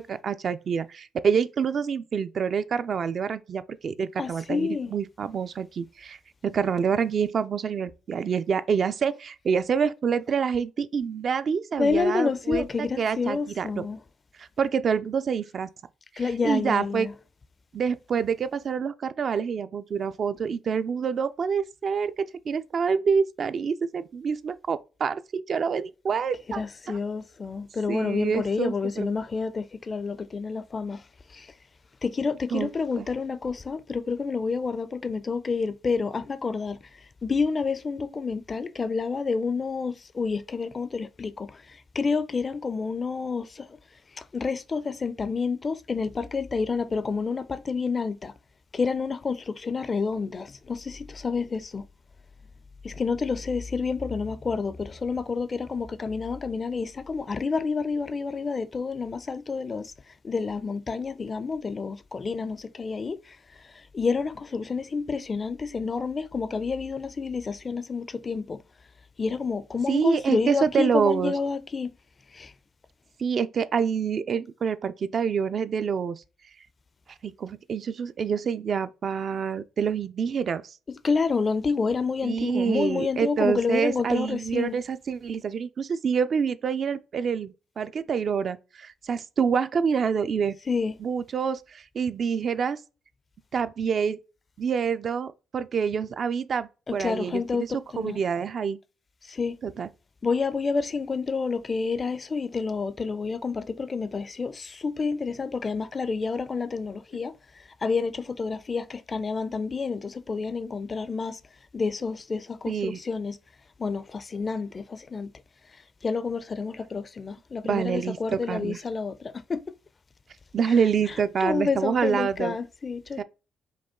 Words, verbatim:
a Shakira. Ella incluso se infiltró en el carnaval de Barranquilla porque el carnaval también es Así. muy famoso aquí. El carnaval de Barranquilla es famoso a nivel mundial y ella, ella se, ella se mezcló entre la gente y nadie se Nadie había la dado conoció, qué cuenta que era Shakira, no, gracioso. porque todo el mundo se disfraza. Cla- Ya, Y ya, ya fue ya. después de que pasaron los carnavales, ella montó una foto y todo el mundo, no puede ser que Shakira estaba en mis narices, en misma comparsa y yo no me di Qué cuenta. gracioso. Pero bueno, bien Sí, por ella, eso porque si no, súper. imagínate, es que claro, lo que tiene la fama. Te quiero, te quiero Total. preguntar una cosa, pero creo que me lo voy a guardar porque me tengo que ir. Pero hazme acordar, vi una vez un documental que hablaba de unos, uy, es que a ver cómo te lo explico. Creo que eran como unos restos de asentamientos en el Parque del Tayrona, pero como en una parte bien alta, que eran unas construcciones redondas. No sé si tú sabes de eso. Es que no te lo sé decir bien porque no me acuerdo, pero solo me acuerdo que era como que caminaban, caminaban y está como arriba, arriba, arriba, arriba, arriba de todo, en lo más alto de los, de las montañas, digamos, de los colinas, no sé qué hay ahí. Y eran unas construcciones impresionantes, enormes, como que había habido una civilización hace mucho tiempo. Y era como, ¿cómo han Sí, es que construido eso de aquí? ¿Cómo han los, llegado aquí? sí, es que ahí en- con el Parque Tayrona es de los, ay, ¿cómo es que ellos, ellos se llaman? De los indígenas. Claro, lo antiguo, era muy antiguo, muy, muy Sí, antiguo, como que lo hubieran entonces encontrado ahí vieron recién. esa civilización, incluso siguen viviendo ahí en el, en el Parque Tayrona. O sea, tú vas caminando y ves Sí, muchos indígenas también yendo, porque ellos habitan por claro, ahí, ellos gente tienen sus autóctona. comunidades ahí, Sí. total. Voy a, voy a ver si encuentro lo que era eso y te lo, te lo voy a compartir porque me pareció súper interesante, porque además, claro, y ahora con la tecnología habían hecho fotografías que escaneaban también, entonces podían encontrar más de esos, de esas Sí, construcciones. Bueno, fascinante, fascinante. Ya lo conversaremos la próxima. La primera vale, que se listo, acuerde le Carla. avisa a la otra. Dale, listo, Un Carla, estamos beso, hablando. Angélica. Sí, chao. Chao.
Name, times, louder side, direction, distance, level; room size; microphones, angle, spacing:
voice 1, 0.0-6.2 6.4-13.8 14.4-15.7 16.4-17.1 17.7-22.1 22.5-26.6 27.9-29.1 32.5-32.7 33.0-33.1 69.9-71.3 73.2-76.2 77.2-80.7 82.2-90.5 91.0-92.8 93.5-94.2 94.6-97.7 98.0-98.8 99.6-99.9 112.7-113.0 117.7-118.8 120.5-122.6 123.2-123.3, right 6 dB, 50° right, 0.3 m, -27 dB
voice 2, 4.2-5.0 11.8-14.0 16.2-17.1 26.5-31.0 31.3-31.5 32.0-36.8 37.2-43.8 44.2-48.3 48.7-51.9 52.8-59.9 60.2-63.4 63.6-68.6 69.2-71.9 72.3-72.5 80.9-84.8 90.7-91.0 96.9-98.2 99.3-99.6 100.2-107.4 107.8-111.4 111.7-113.4 113.8-115.3 116.0-119.7 121.1-123.2, left 4 dB, 35° left, 0.4 m, -29 dB
5.3 x 2.2 x 3.6 m
cardioid pair, 90°, 0 cm